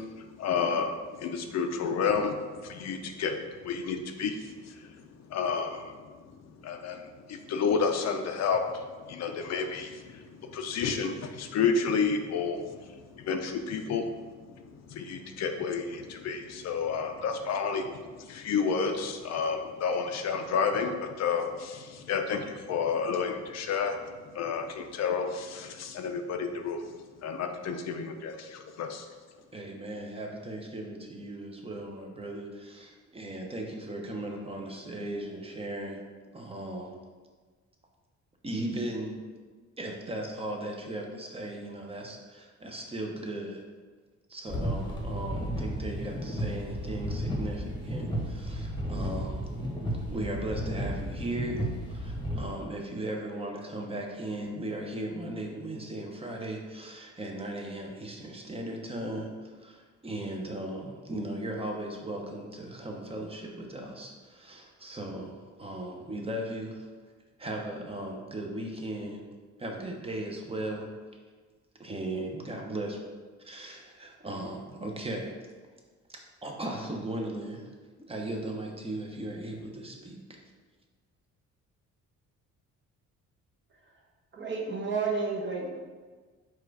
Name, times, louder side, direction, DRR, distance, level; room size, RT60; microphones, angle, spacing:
voice 1, 0.0-6.0 6.4-29.1, left 5 dB, 60° left, 6 dB, 0.5 m, -31 dB
voice 2, 29.5-36.0 36.3-36.9 38.4-39.2 39.8-43.6 44.3-49.5 50.1-66.9 67.4-69.2 69.6-70.9 71.8-73.0 73.4-75.3 76.1-77.7 78.1-80.4, right 1 dB, 20° right, 1 dB, 0.7 m, -37 dB
sound 1, 44.5-52.4, equal, 15° left, 1.0 m, -33 dB
voice 3, 84.3-85.7, right 4 dB, 40° right, -1 dB, 1.0 m, -31 dB
4.6 x 2.4 x 4.6 m, 1.4 s
cardioid pair, 90°, 30 cm